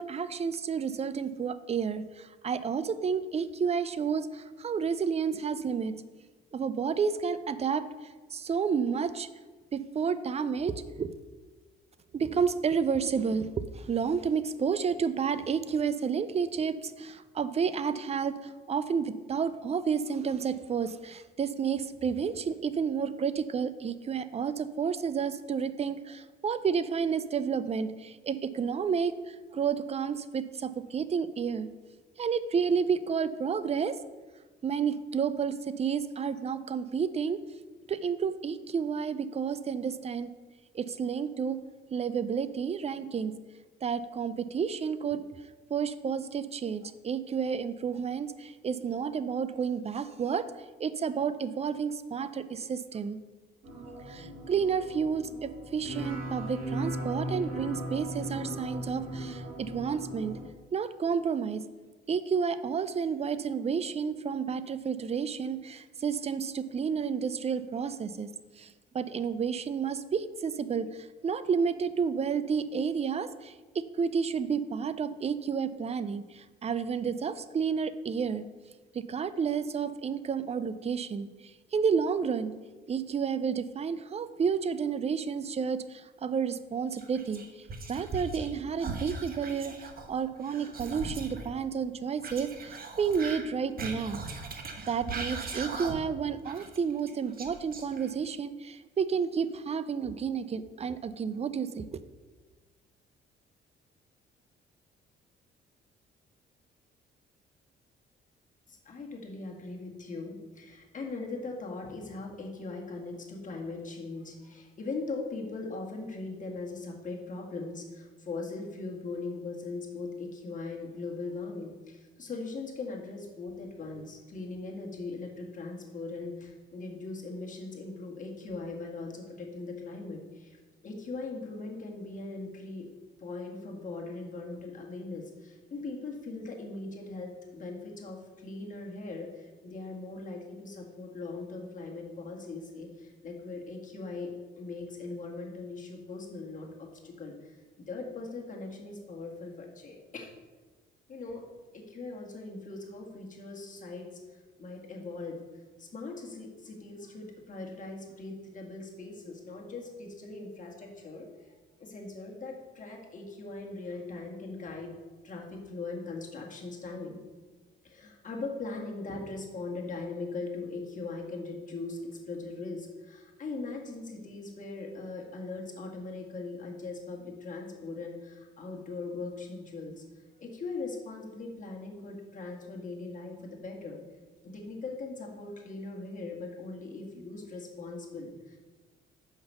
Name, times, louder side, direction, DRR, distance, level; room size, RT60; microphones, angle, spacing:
voice 1, 0.0-6.0 6.5-7.9 8.3-9.3 9.7-11.1 12.1-31.7 32.2-34.0 34.6-37.4 37.9-40.3 40.7-41.6 41.9-43.3 43.8-45.2 45.7-50.5 50.8-53.2 54.1-60.4 60.7-61.6 62.1-68.3 68.6-78.5 78.9-82.5 82.9-87.6 87.9-89.7 90.1-94.2 94.9-101.9, right 6 dB, 30° right, 14 dB, 0.5 m, -31 dB
sound 1, 53.6-60.5, right 1 dB, 85° right, 2.0 m, -38 dB
Whispering, 86.9-88.5 88.8-91.5 92.2-96.2 96.5-98.3, right 3 dB, 50° right, 1.2 m, -39 dB
voice 2, 108.7-130.6 130.8-132.9 133.2-150.3 151.1-151.5 151.7-164.9 165.2-167.2 167.8-180.0 180.4-184.0 184.4-188.6, left 3 dB, 40° left, -1 dB, 1.9 m, -40 dB
5.9 x 5.4 x 6.8 m, 1.3 s
cardioid pair, 90°, 20 cm